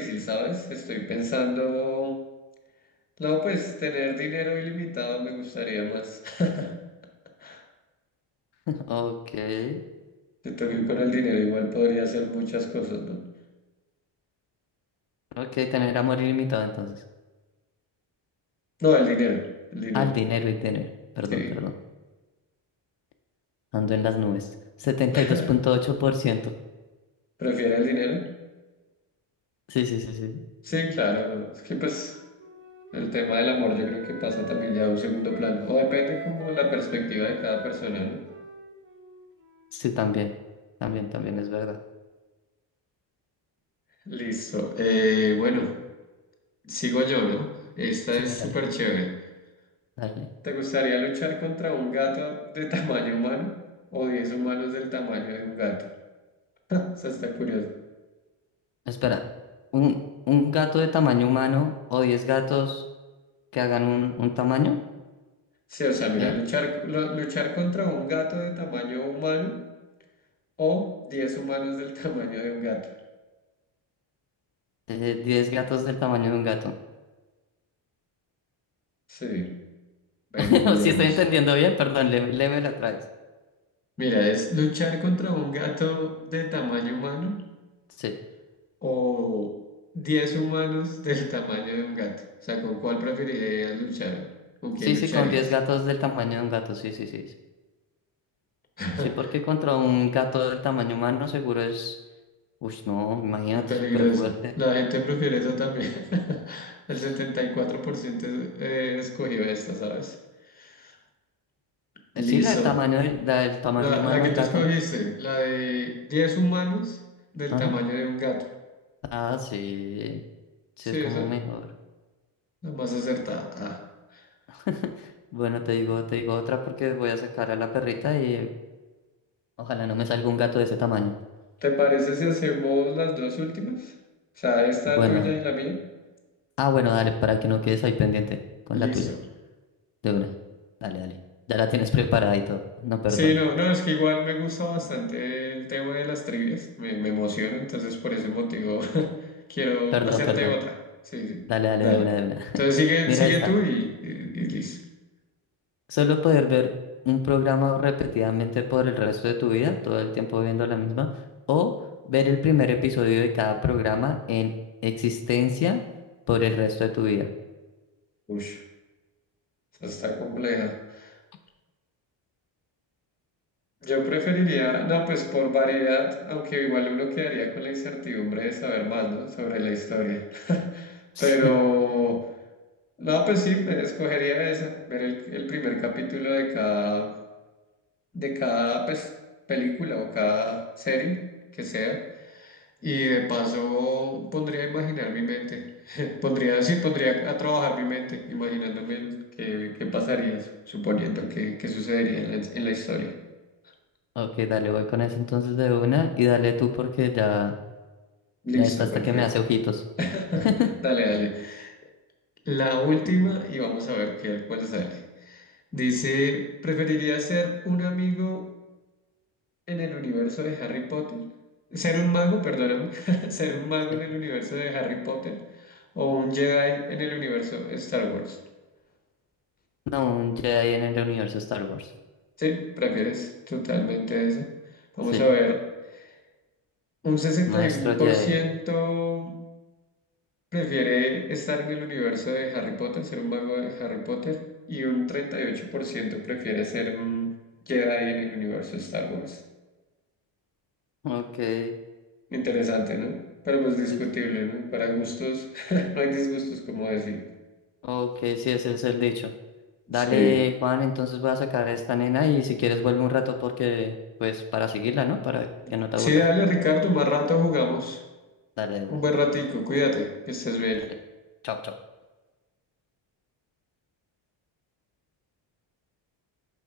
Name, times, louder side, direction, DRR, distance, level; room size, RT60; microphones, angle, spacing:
voice 1, 0.0-2.2 3.2-6.7 7.4-7.6 10.4-13.2 18.8-19.5 19.7-20.1 21.3-21.6 25.1-25.5 27.4-28.3 30.6-32.2 32.9-38.2 44.1-45.8 46.6-47.5 47.8-49.1 50.4-53.6 53.9-55.8 56.7-57.7 65.7-69.6 70.6-72.8 79.1-79.5 80.3-81.2 84.0-87.4 88.8-89.5 89.9-92.1 92.5-94.3 94.6-95.4 98.8-99.3 103.5-110.1 110.6-110.9 112.1-112.8 113.8-117.0 117.3-118.4 120.9-121.4 122.6-123.8 131.6-133.9 134.4-135.8 138.7-139.2 143.1-150.7 151.1-151.5 151.8-152.1 152.6-154.8 168.3-168.6 169.8-171.1 173.8-182.2 183.0-187.1 188.1-189.1 189.5-191.2 191.6-192.0 192.3-203.1 208.4-209.3 210.0-210.5 210.8-211.7 212.5-215.0 215.3-215.4 215.7-218.5 219.7-221.3 221.7-225.4 225.7-228.4 232.4-234.5 235.0-235.6 235.9-236.1 237.0-239.3 240.5-244.4 244.7-247.3 247.7-249.4 252.3-257.2 259.9-260.4 265.6-265.7 266.0-268.0 268.9-270.9, left 2 dB, 20° left, 4 dB, 0.8 m, -26 dB
voice 2, 8.7-9.8 15.4-17.0 19.9-20.9 21.2-21.7 23.7-24.5 24.8-26.5 29.7-30.4 39.7-40.3 40.8-41.8 48.4-48.5 50.0-50.3 58.9-59.2 59.7-60.0 60.3-62.8 63.5-64.8 66.2-66.4 74.9-76.7 80.4-83.0 88.0-88.1 94.8-97.3 99.2-102.0 102.6-104.5 112.3-114.7 117.5-117.7 119.1-120.2 120.8-121.7 124.5-128.5 129.6-131.1 135.0-135.3 136.6-138.4 138.7-139.1 140.0-140.3 140.8-141.1 141.5-143.3 149.9-150.5 151.5-152.6 153.1-153.5 155.9-156.7 157.1-161.1 161.5-161.7 162.1-164.5 164.8-165.8 166.3-167.3 181.2-181.5 204.2-207.6 208.6-209.8 210.3-210.7 229.9-231.9 235.1-235.2 237.5-238.3 251.0-251.7 253.9-254.0 257.8-259.3 259.9-263.9 264.2-266.2 268.6-269.0 271.4-271.7, left 8 dB, 65° left, 6 dB, 0.6 m, -25 dB
Wind instrument woodwind instrument, 31.9-39.9, equal, 25° right, 0.8 m, -41 dB
6.2 x 5.6 x 4.7 m, 1.2 s
wide cardioid pair, 170°, 46 cm